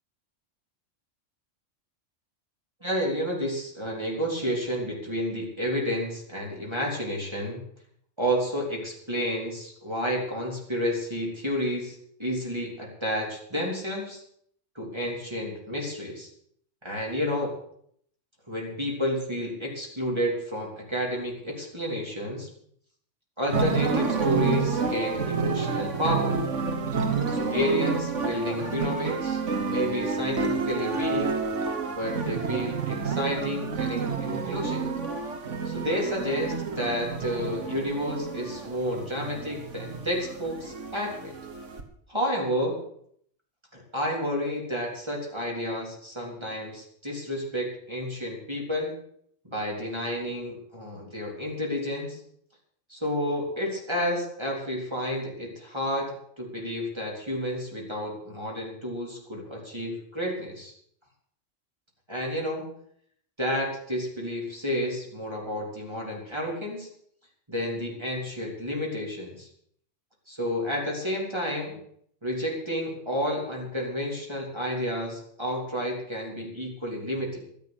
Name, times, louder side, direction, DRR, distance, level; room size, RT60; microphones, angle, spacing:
voice 1, 2.8-7.6 8.2-14.2 14.8-16.3 16.8-17.6 18.5-22.5 23.4-26.4 27.3-31.3 31.9-34.8 35.6-41.3 42.1-42.7 43.7-48.9 49.4-52.2 52.9-60.7 62.1-62.7 63.4-66.9 67.5-69.5 70.3-71.8 72.2-77.4, equal, 20° right, -2 dB, 3.7 m, -30 dB
sound 1, 23.5-41.8, right 5 dB, 75° right, 1.8 m, -29 dB
12.0 x 11.0 x 8.0 m, 0.67 s
omnidirectional pair, 1.3 m